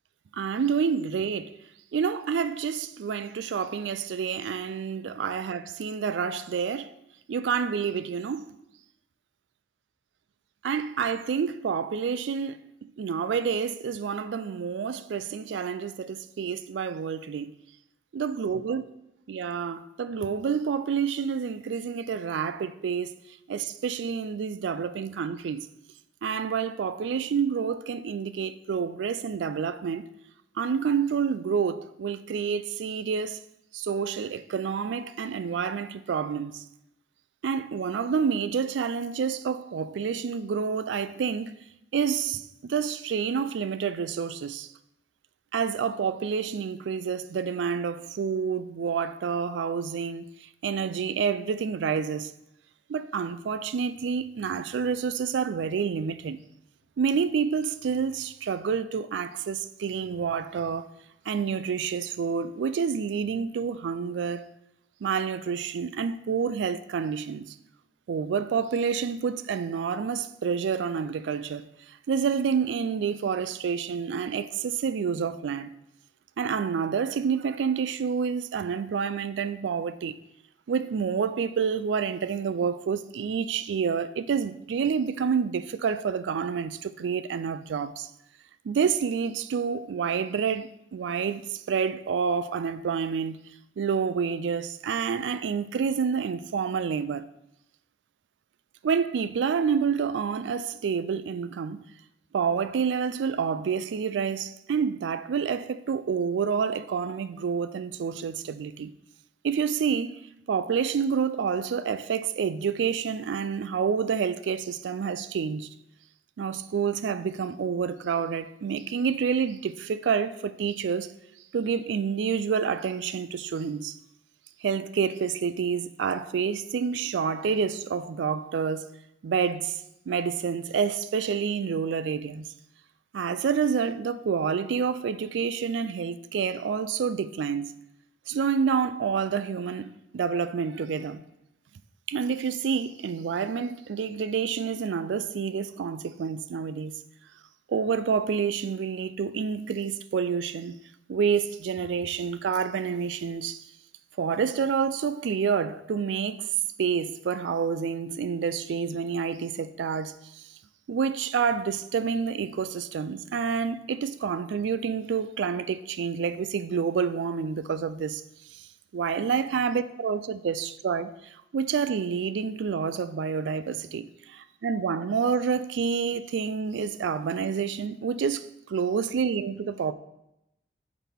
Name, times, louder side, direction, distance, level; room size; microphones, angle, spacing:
voice 1, 0.3-1.6 1.9-6.9 7.3-8.5 10.6-17.5 18.1-18.8 19.3-23.1 23.5-25.7 26.2-30.0 30.6-33.4 33.7-36.6 37.4-41.6 41.9-44.7 45.5-52.3 52.9-56.4 57.0-60.9 61.3-64.5 65.0-67.6 68.1-75.7 76.4-80.2 80.7-88.1 88.6-93.4 93.8-97.3 98.8-101.8 102.3-108.9 109.4-110.1 110.5-115.7 116.4-121.1 121.5-124.0 124.6-128.9 129.2-132.5 133.1-137.7 138.3-141.2 142.1-147.0 147.7-150.7 151.1-153.7 154.2-156.5 156.8-160.5 160.9-168.2 168.5-168.7 168.9-179.9, right 6 dB, 80° right, 0.3 m, -28 dB
8.3 x 4.0 x 3.5 m
head